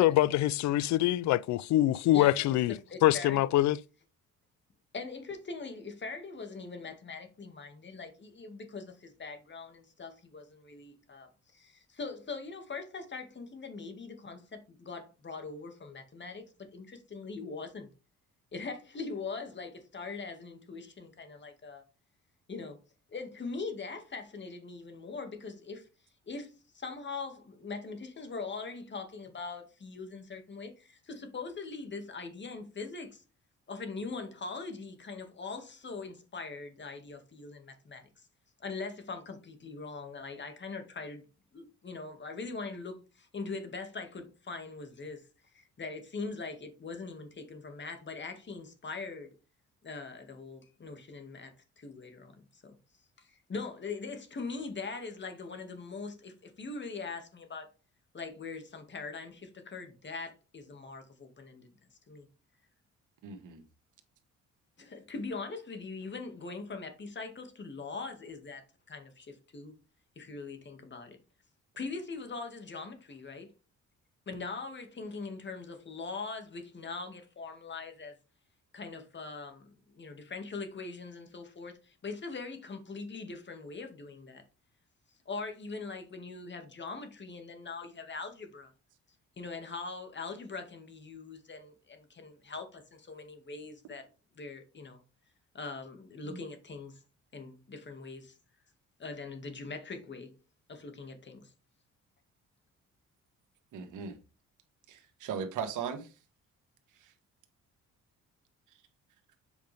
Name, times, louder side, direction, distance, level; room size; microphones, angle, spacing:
voice 1, 0.0-2.7 3.0-3.8, left 14 dB, 70° left, 0.4 m, -24 dB
voice 2, 2.1-3.5 4.9-17.9 18.5-21.8 22.5-22.8 23.1-25.9 26.3-33.2 33.7-38.3 38.6-41.2 41.5-45.3 45.5-49.4 49.8-52.8 53.2-57.7 58.1-61.7 62.1-62.3 64.8-69.7 70.2-71.2 71.8-73.5 74.3-78.1 78.7-84.4 85.3-88.7 89.4-94.1 94.3-95.0 95.5-97.0 97.3-98.3 99.0-100.4 100.7-101.5, left 4 dB, 35° left, 2.1 m, -42 dB
voice 3, 63.2-63.6 103.7-104.2 104.9-106.1, right 6 dB, 80° right, 1.6 m, -37 dB
8.0 x 5.1 x 3.5 m
cardioid pair, 90°, 30 cm